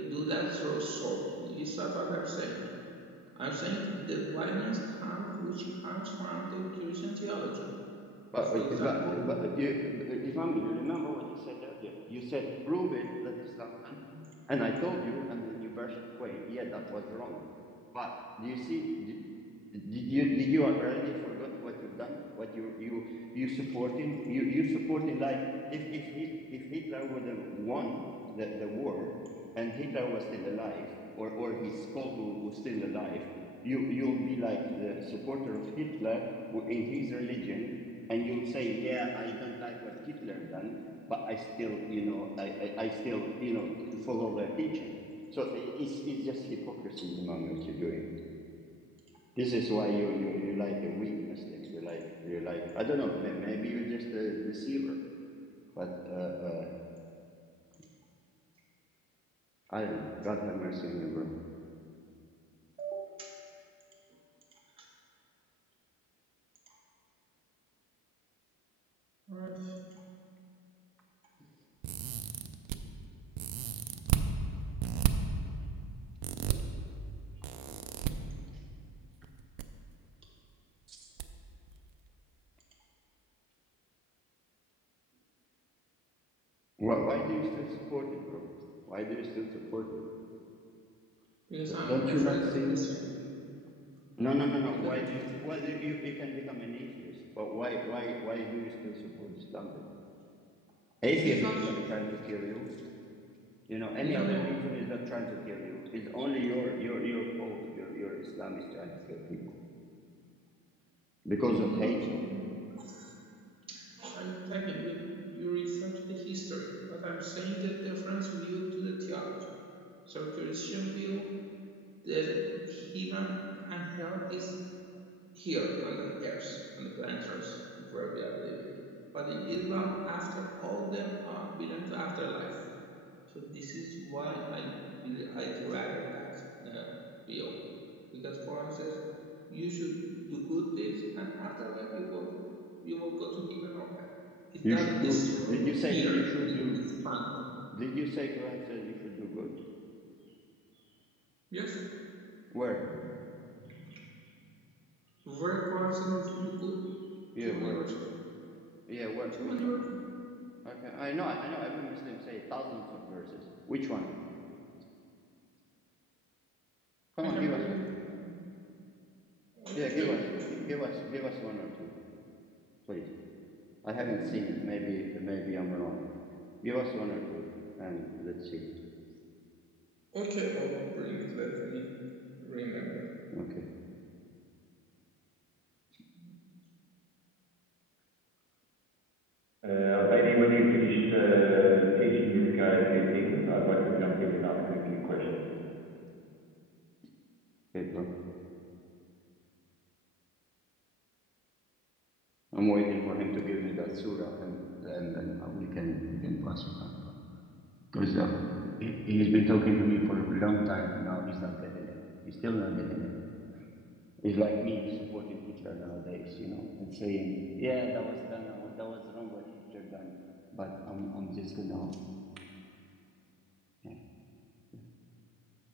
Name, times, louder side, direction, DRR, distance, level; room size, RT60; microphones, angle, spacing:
voice 1, 0.0-2.6 3.4-7.7 8.5-9.3 14.1-14.3 62.8-63.3 64.8-64.9 69.3-69.7 91.5-92.4 92.7-93.3 94.7-94.9 101.2-101.6 104.0-104.5 111.6-112.5 112.8-113.1 113.7-119.4 120.1-121.3 122.0-124.5 125.3-128.7 129.1-132.5 133.3-136.3 136.6-136.9 137.3-137.5 138.1-139.0 139.5-142.3 142.8-144.1 144.5-147.4 151.5-151.8 155.3-156.7 157.4-157.9 159.4-160.0 167.2-167.9 168.2-168.3 169.6-170.7 174.0-174.6 180.1-181.9 182.4-183.1 186.2-186.3, right 2 dB, 15° right, -3 dB, 0.9 m, -36 dB
voice 2, 8.3-14.0 14.5-17.4 17.9-19.2 19.7-25.4 25.7-28.0 28.3-29.1 29.6-33.3 33.6-36.2 36.5-37.7 38.1-40.8 41.1-44.9 45.3-48.1 49.4-55.0 55.8-56.7 59.7-61.3 80.9-81.0 86.8-88.4 88.9-90.0 91.7-92.7 94.2-99.8 101.0-102.7 103.7-109.4 111.2-112.2 144.6-145.2 145.5-146.8 147.7-149.5 152.5-152.8 157.4-157.8 158.9-159.7 160.6-163.4 163.7-164.1 167.2-167.8 169.7-171.9 172.9-173.1 173.8-176.0 176.6-177.4 177.8-178.6 183.3-183.7 197.7-198.1 202.5-207.1 207.9-208.3 208.6-211.9 212.2-213.1 214.2-220.1 220.5-222.0 223.8-224.0 224.7-224.8, equal, ahead, -1 dB, 0.4 m, -34 dB
sound 1, 71.8-72.8 73.4-74.3 74.8-75.1 76.2-76.6 77.4-78.1 79.2-79.7 79.9-80.0 81.2-81.3 81.7-81.8, right 12 dB, 70° right, 0.5 m, -32 dB
voice 3, 189.6-195.5, right 1 dB, 55° right, -1 dB, 1.8 m, -26 dB
6.9 x 6.8 x 4.6 m, 2.5 s
cardioid pair, 150°, 36 cm